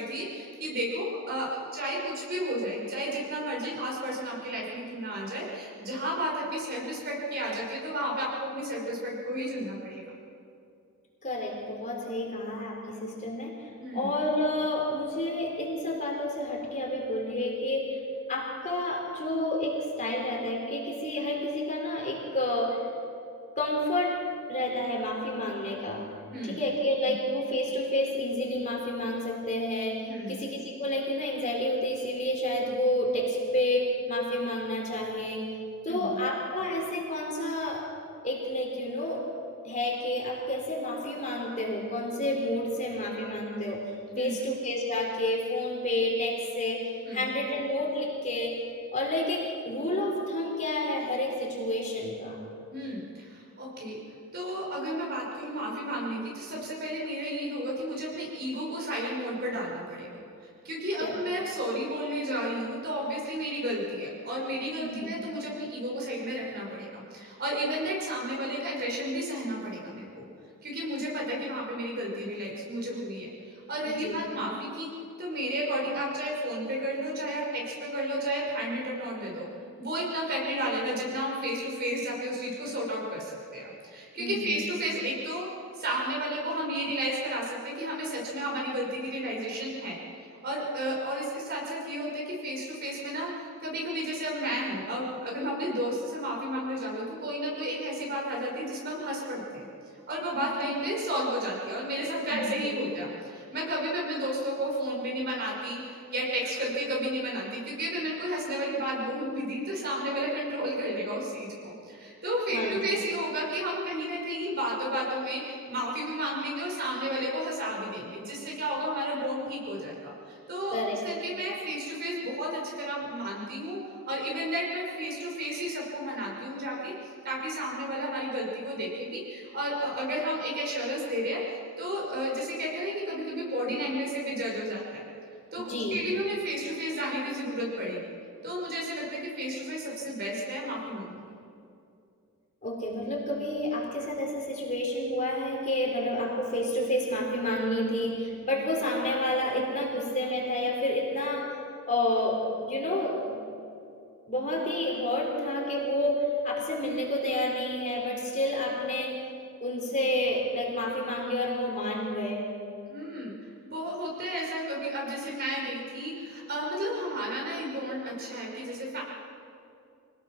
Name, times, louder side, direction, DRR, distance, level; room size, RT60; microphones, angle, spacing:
voice 1, 0.0-10.0 13.8-14.1 26.3-26.6 30.1-30.4 35.9-36.2 44.1-44.5 47.0-47.3 52.7-54.0 54.3-60.1 60.4-70.3 70.6-74.9 75.2-79.5 79.8-85.5 85.8-99.7 100.1-120.8 121.0-123.8 124.1-135.0 135.5-138.0 138.4-141.2 162.9-163.3 163.7-169.0, equal, 45° right, -2 dB, 5.9 m, -32 dB
voice 2, 11.2-18.0 18.3-22.8 23.6-24.1 24.5-26.0 26.4-35.4 35.8-37.8 38.2-39.2 39.6-43.8 44.2-48.5 48.9-52.4 61.0-61.2 64.8-65.1 73.9-74.2 84.2-84.6 100.3-100.5 102.3-102.8 112.5-112.8 120.7-121.0 135.6-136.0 142.6-151.5 151.9-153.4 154.3-159.1 159.6-162.5, left 1 dB, 35° left, -1 dB, 4.1 m, -30 dB
26.5 x 19.0 x 6.1 m, 2.4 s
head